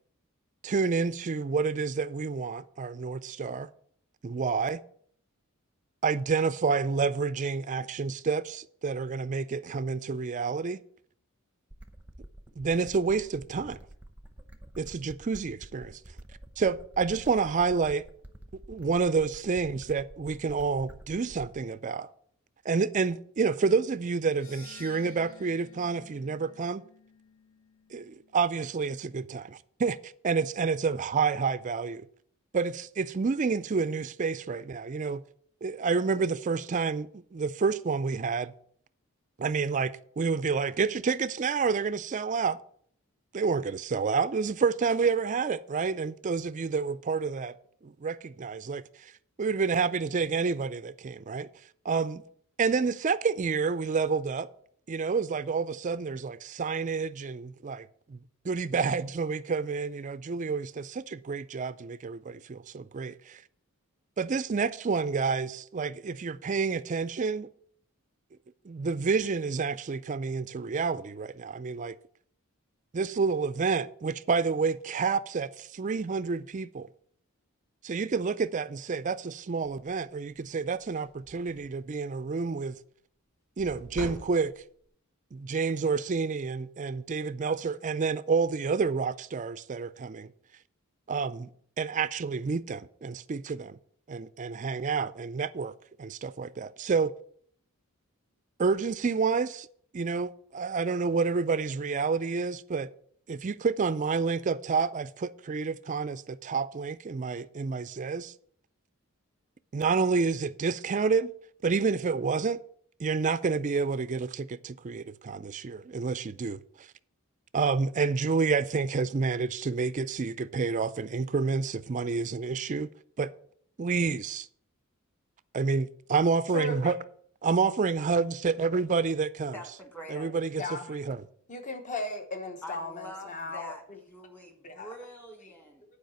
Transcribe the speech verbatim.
tune into what it is that we want, our North Star, why, identify leveraging action steps that are going to make it come into reality, then it's a waste of time. It's a jacuzzi experience. So I just want to highlight one of those things that we can all do something about. And, and you know, for those of you that have been hearing about Creative Con, if you've never come, obviously it's a good time. and it's and it's of high, high value. But it's it's moving into a new space right now. You know, I remember the first time, the first one we had, I mean, like, we would be like, get your tickets now or they're going to sell out. They weren't going to sell out. It was the first time we ever had it, right? And those of you that were part of that recognize, like, we would have been happy to take anybody that came, right? Um, and then the second year we leveled up, you know, it was like all of a sudden there's like signage and like goodie bags when we come in. You know, Julie always does such a great job to make everybody feel so great. But this next one, guys, like, if you're paying attention, the vision is actually coming into reality right now. I mean, like, this little event, which, by the way, caps at three hundred people. So you could look at that and say, that's a small event, or you could say that's an opportunity to be in a room with, you know, Jim Quick, James Orsini, and, and David Meltzer, and then all the other rock stars that are coming, um, and actually meet them and speak to them and, and hang out and network and stuff like that. So urgency wise, you know, I, I don't know what everybody's reality is, but if you click on my link up top, I've put Creative Con as the top link in my in my Zez. Not only is it discounted, but even if it wasn't, you're not going to be able to get a ticket to Creative Con this year unless you do. Um, and Julie, I think, has managed to make it so you could pay it off in increments if money is an issue. But please, I mean, I'm offering I'm offering hugs to everybody that comes. That's a great Everybody gets yeah. a free hug. You can pay in installments now. That, Julie. Brilliant.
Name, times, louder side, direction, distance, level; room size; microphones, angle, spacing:
voice 1, 0.6-3.7 4.2-4.8 6.0-10.8 12.6-13.8 14.8-16.0 16.6-18.0 18.7-22.1 22.6-26.8 27.9-32.1 32.5-35.2 35.6-38.5 39.4-42.6 43.3-47.6 47.8-49.1 49.4-51.5 51.8-52.2 52.6-54.5 54.9-58.2 58.4-63.4 64.2-67.5 68.6-72.0 72.9-76.9 77.8-82.8 83.6-84.5 85.3-90.3 91.1-91.5 91.8-93.8 94.1-95.7 96.0-97.1 98.6-99.7 99.9-102.9 103.3-108.3 109.7-111.3 111.6-112.6 113.0-116.9 117.5-122.9 123.2-123.3 123.8-124.5 125.5-127.0 127.4-129.5 130.1-131.2, right 5 dB, 35° right, 0.3 m, -29 dB
sound 1, 11.7-21.7, right 1 dB, 5° right, 0.7 m, -49 dB
sound 2, 24.3-28.6, left 5 dB, 70° left, 1.3 m, -53 dB
sound 3, 80.4-80.5 80.8-81.9 83.6-84.8, equal, 90° left, 3.6 m, -43 dB
voice 2, 126.5-126.9 130.6-130.9 131.5-133.7 134.6-135.0 135.4-135.5, left 2 dB, 35° left, 1.0 m, -36 dB
voice 3, 129.5-130.4 132.6-133.8 134.1-135.8, equal, 10° left, 1.6 m, -44 dB
9.2 x 4.8 x 7.0 m
head